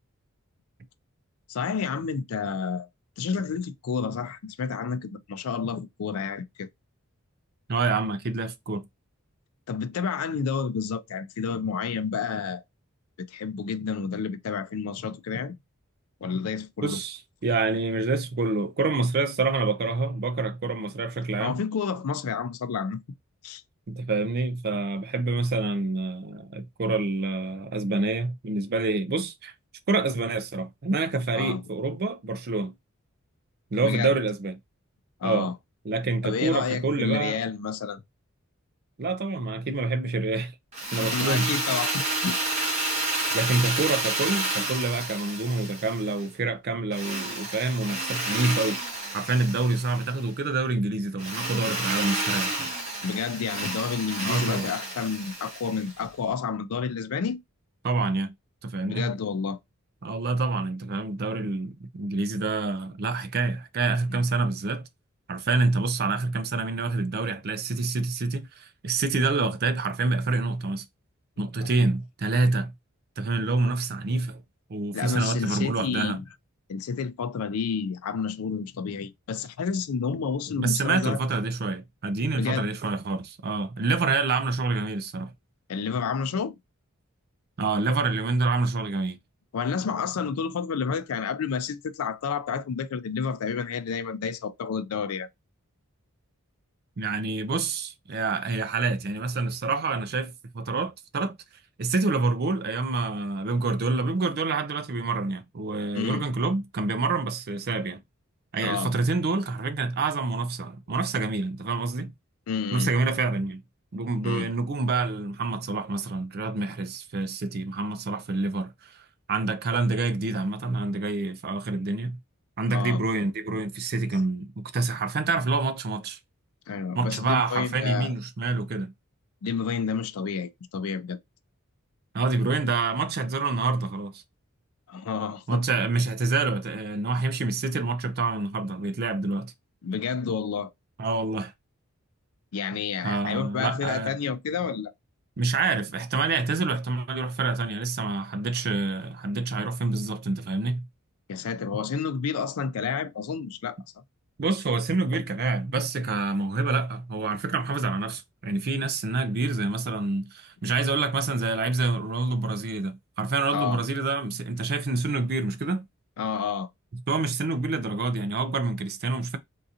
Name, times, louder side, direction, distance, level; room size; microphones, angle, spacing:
voice 1, 1.5-2.9 3.2-6.7 9.7-12.6 13.3-15.5 16.2-17.0 21.4-23.0 23.4-23.6 31.3-31.6 33.8-34.1 35.2-35.5 36.2-38.0 41.0-42.4 53.0-57.4 58.8-59.6 64.1-64.2 71.6-71.9 74.9-76.2 76.7-81.2 82.4-82.7 85.7-86.6 89.5-95.3 105.9-106.2 108.6-108.9 112.5-112.9 114.2-114.5 122.7-123.0 126.7-128.1 129.4-131.2 134.9-135.6 139.8-140.7 142.5-144.9 151.3-153.8 163.5-163.8 166.2-166.7, left 6 dB, 90° left, 0.4 m, -30 dB
voice 2, 7.7-8.9 16.8-21.6 23.9-29.5 29.9-32.7 33.7-34.6 35.2-35.5 35.8-37.4 39.0-40.5 40.9-41.6 43.3-48.8 49.1-52.7 54.2-54.7 57.8-58.3 58.6-59.1 60.0-64.9 65.3-70.8 71.4-72.7 73.2-74.4 74.7-76.2 80.6-85.3 87.6-89.2 97.0-101.4 101.8-108.0 108.5-112.1 112.7-113.6 113.9-119.0 119.3-122.2 122.6-126.2 127.0-128.9 132.1-134.2 135.5-139.5 141.0-141.5 143.0-144.1 145.4-150.9 154.4-165.8 167.1-169.4, right 3 dB, 50° right, 0.5 m, -27 dB
Drill, 40.7-46.3 46.9-50.2 51.2-56.0, right 2 dB, 30° right, 1.4 m, -30 dB
3.7 x 2.8 x 2.4 m
head